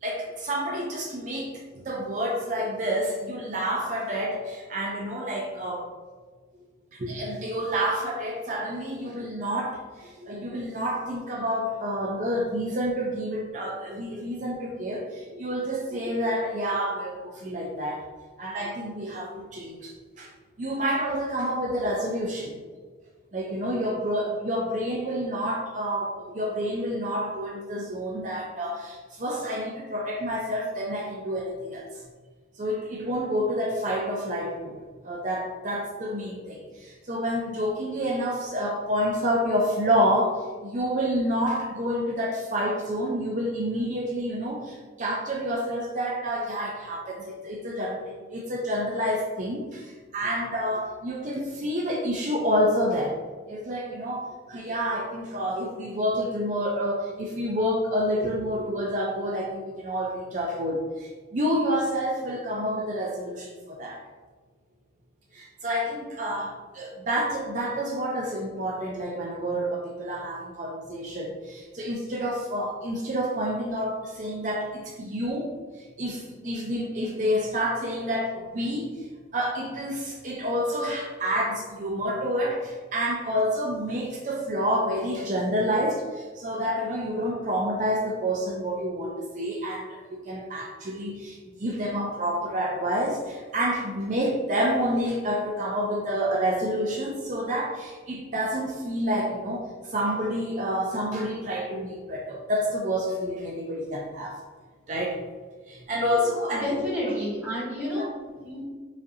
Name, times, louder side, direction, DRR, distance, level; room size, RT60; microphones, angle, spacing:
voice 1, 0.0-5.9 6.9-18.0 18.4-20.3 20.6-22.5 23.3-32.0 32.5-34.7 35.0-53.2 53.5-64.0 65.3-104.4 104.9-105.2 105.7-106.7 108.0-108.1, equal, 40° right, -2 dB, 0.4 m, -29 dB
voice 2, 106.5-108.6, left 1 dB, 10° right, -8 dB, 1.3 m, -30 dB
5.0 x 2.6 x 2.7 m, 1.5 s
head